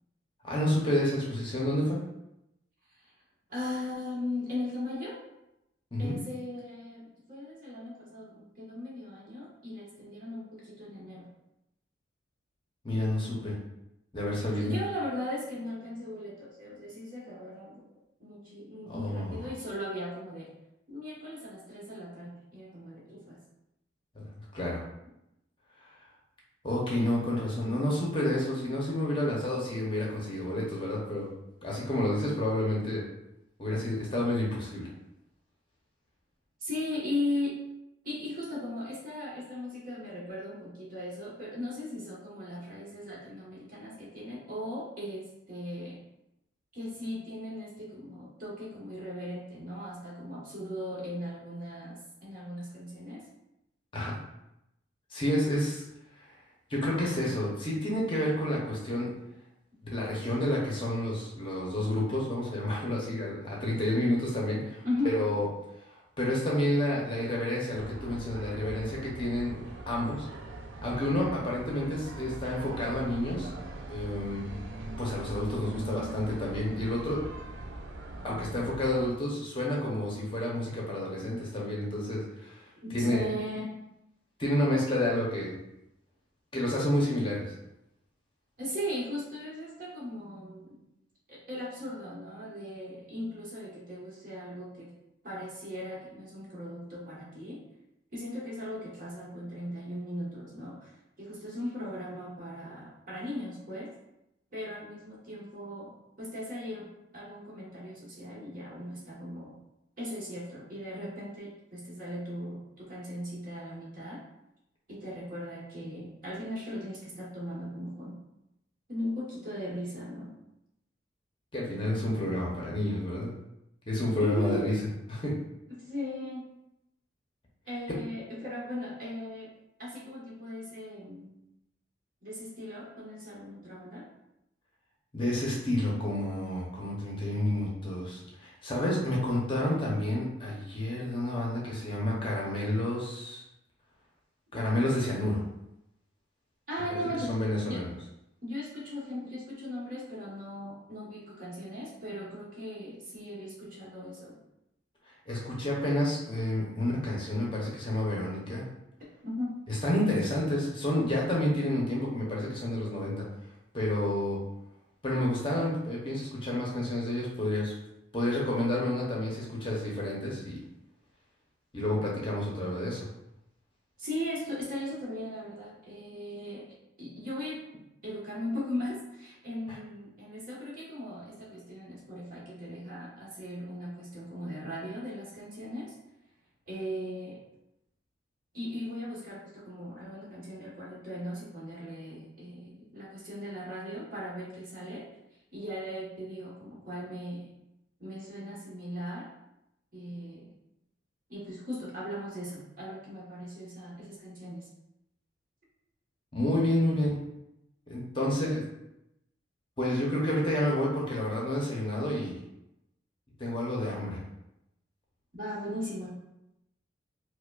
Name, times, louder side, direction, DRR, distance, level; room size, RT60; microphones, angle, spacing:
voice 1, 0.4-2.0 5.9-6.2 12.8-13.6 14.1-14.7 18.9-19.4 24.2-24.3 24.5-24.8 26.6-31.3 31.6-33.0 33.6-34.9 53.9-54.2 55.1-55.8 56.7-59.1 59.8-65.5 66.2-69.5 69.9-70.3 70.8-73.5 73.9-74.4 75.0-77.2 78.2-83.2 84.4-85.5 86.5-87.5 121.5-123.3 123.9-124.7 125.1-125.3 135.1-143.4 144.5-145.4 146.9-147.0 147.3-147.9 155.3-158.6 159.7-163.3 163.7-164.4 165.0-167.7 168.1-170.6 171.7-173.1 206.3-207.2 207.9-208.6 209.8-212.4 213.4-214.2, left 1 dB, 30° left, -3 dB, 0.7 m, -30 dB
voice 2, 3.5-5.2 6.0-11.3 14.5-17.9 18.2-20.5 20.9-23.4 36.6-37.6 38.0-46.0 46.7-53.2 64.8-65.1 82.8-83.7 88.6-90.8 91.3-94.9 95.2-97.6 98.1-103.9 104.5-106.9 107.1-109.5 110.0-114.2 114.9-118.1 118.9-120.3 124.2-124.7 125.8-126.5 127.7-129.5 129.8-131.3 132.2-134.0 146.7-147.3 147.7-147.9 148.4-154.4 159.2-159.6 174.0-185.9 186.7-187.4 188.5-195.0 195.5-197.5 198.0-199.3 199.9-200.6 201.3-204.7 215.3-216.2, left 1 dB, 50° right, -6 dB, 1.2 m, -38 dB
sound 1, 67.7-79.1, right 2 dB, 80° right, 0.5 m, -41 dB
4.7 x 2.2 x 2.3 m, 0.85 s
head